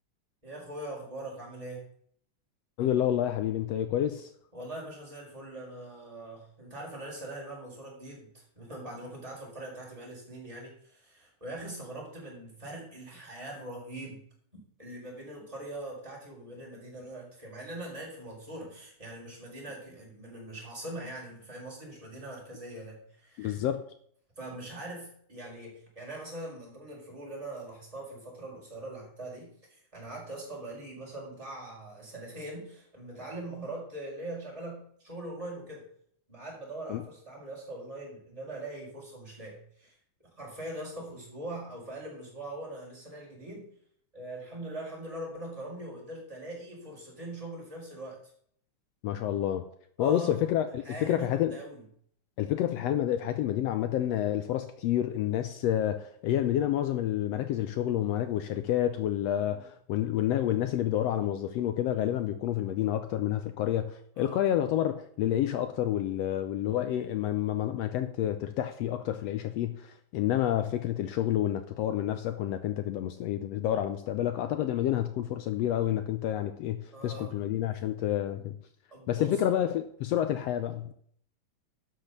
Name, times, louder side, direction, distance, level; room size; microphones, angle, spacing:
voice 1, 0.4-1.8 4.5-14.2 14.5-23.6 24.4-35.9 36.3-39.9 40.3-43.7 44.1-48.2 50.0-50.4 50.8-51.8 59.4-59.7 64.2-64.4 76.9-77.4 78.3-78.4 78.9-79.5, right 1 dB, 10° right, 4.7 m, -42 dB
voice 2, 2.8-4.3 23.4-23.8 36.9-37.0 49.0-49.7 50.0-51.6 52.4-78.6 79.1-80.9, left 11 dB, 75° left, 1.6 m, -29 dB
12.0 x 5.9 x 6.8 m
omnidirectional pair, 3.4 m